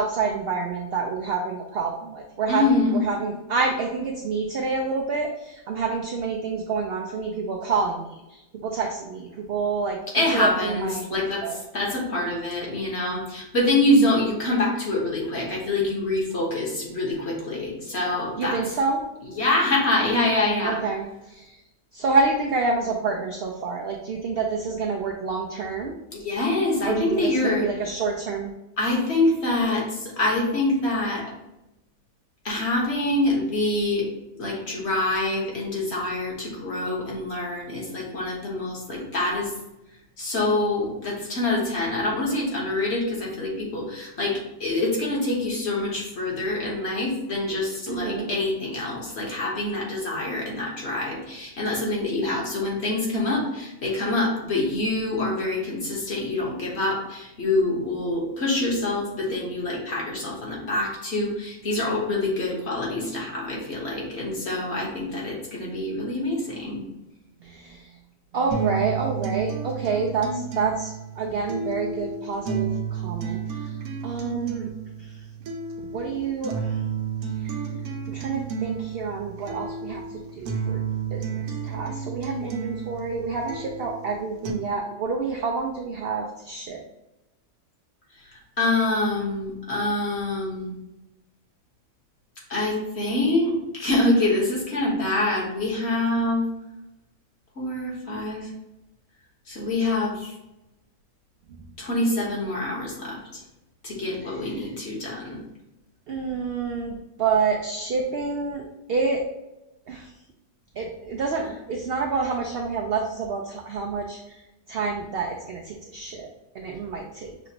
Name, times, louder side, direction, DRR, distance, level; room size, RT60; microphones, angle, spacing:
voice 1, 0.0-11.6 18.4-19.1 20.6-21.6 21.9-26.0 26.8-28.5 47.9-48.3 67.4-67.9 68.3-73.7 74.0-74.7 75.0-75.2 75.9-76.8 78.1-80.8 81.1-86.8 104.2-104.7 106.1-109.3 109.9-110.1 110.8-114.4 114.7-117.3, right 4 dB, 70° right, 1 dB, 0.5 m, -28 dB
voice 2, 2.5-3.0 10.1-18.6 19.2-20.8 26.1-27.6 28.8-31.2 32.4-34.1 34.4-39.5 40.2-66.8 88.3-90.7 92.5-96.4 97.6-98.5 99.5-100.3 101.8-103.4 103.8-105.4, left 2 dB, 50° left, -3 dB, 1.3 m, -25 dB
sound 1, 68.5-84.5, right 6 dB, 85° right, 1.1 m, -32 dB
6.0 x 2.5 x 2.9 m, 0.94 s
omnidirectional pair, 1.5 m